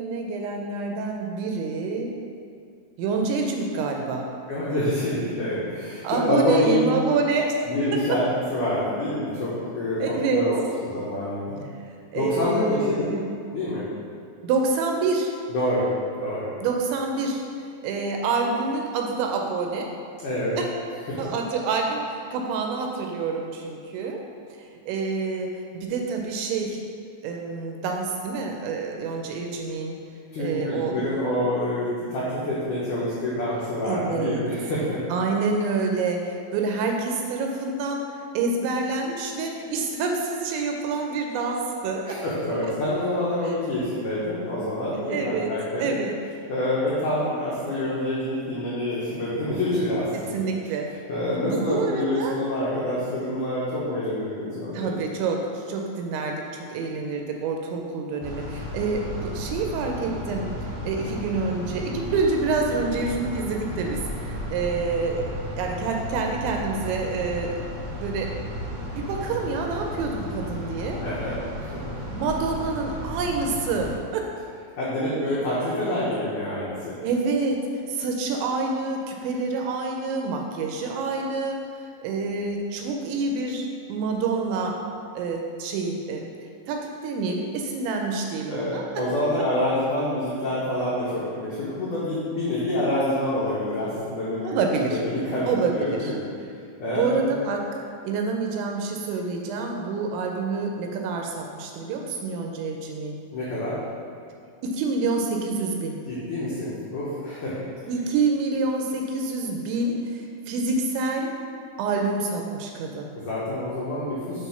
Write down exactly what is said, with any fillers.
önüne gelenlerden biri Yonca Evcimik galiba. Kesinlikle. Aboneyim, abone. diye bir şarkısı vardı değil mi? Çok e, popüler Evet. olmuştu zamanında. doksanlı Ee, yaşındayım değil mi? doksan bir. Doğru, doğru. doksan bir. Ee, albümün adı da Abone. Evet. Adı- Albüm kapağını hatırlıyorum çünkü. Ee, bir de tabii şey em, dans değil mi? Ee, Yonca Evcimik'in Tüm e, o çocukların o e, taklit etmeye çalıştığı dansı vardı değil Evet, mi? aynen öyle. Böyle herkes tarafından ezberlenmiş ve istemsiz şey yapılan bir danstı. Tabii, sen o zaman on iki yaşındaydın o zaman değil mi Evet, aşağı yukarı? evet. Ee, ve tam aslında Yonca'yı dinlediği yaşındaydın biraz. Kesinlikle. Ee, Bu Nasıl arada hatırlıyorsun onu arkadaşlarımla çok mu eğleniyordunuz o zaman? tabii çok çok dinlerdik, çok eğlenirdik ortaokul dönemi. Ee, şeyi fark ettim e, iki gün önce. İki gün önce biraz önce Evcimik izledik de biz. Ee, yani kendi, kendi kendimize e, böyle bir bakalım ya ne yapıyordu bu kadın diye. Evet. Madonna'nın aynısı. Ha, demek böyle taklit eden gibi mi aynısı? Evet, saçı aynı, küpeleri aynı, makyajı aynı. Ee, çok iyi bir Madonna e, şeyi, e, taklit demeyeyim, esinlenmiş diyeyim ona. Evet, o zaman da aranjman müzikler falan da çok meşhur. Bu da bir, bir nevi aranjman olabilir aslında. Bir Olabilir, bir kanıtlıyor olabilir. değil mi? Bu Evet. arada bak, inanamayacağım bir şey söyleyeceğim. Bu albümü ne kadar satmıştı biliyor musun Yonca Evcimik? Ne kadar? iki milyon sekiz yüz bin. Ciddi misin? Of. iki milyon sekiz yüz bin fiziksel albüm satmış kadın. Zaten o zaman nüfus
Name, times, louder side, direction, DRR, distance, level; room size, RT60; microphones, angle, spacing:
voice 1, 0.0-2.2 3.0-4.3 6.0-7.5 7.9-8.0 10.0-10.5 12.1-13.4 14.4-15.3 16.6-17.4 17.8-19.9 20.6-20.7 21.2-24.2 24.6-26.8 27.2-30.0 30.4-31.0 33.9-34.4 35.1-38.1 38.3-42.2 45.1-45.5 45.8-46.2 50.1-50.9 51.4-52.4 54.7-60.5 60.8-67.5 68.0-68.3 69.0-71.0 72.1-74.3 77.0-77.6 77.9-81.6 82.0-84.8 85.2-86.3 86.7-88.8 94.4-95.0 95.5-96.1 96.9-103.2 104.6-106.0 107.9-111.3 111.8-113.1, right 4 dB, 80° right, 2 dB, 2.8 m, -27 dB
voice 2, 4.5-6.9 7.7-11.6 12.1-13.0 13.5-13.8 15.5-15.9 16.2-16.5 20.2-20.6 21.1-21.2 30.3-35.0 42.1-45.9 46.5-50.5 51.1-54.9 71.0-71.8 74.8-77.0 88.5-94.5 94.9-95.5 95.7-96.2 96.8-97.3 103.3-103.8 106.1-107.9 113.1-114.5, left 1 dB, 80° left, -9 dB, 1.8 m, -27 dB
sound 1, 58.2-74.0, left 1 dB, 60° right, 1.5 m, -34 dB
8.3 x 3.7 x 5.6 m, 2.3 s
omnidirectional pair, 5.5 m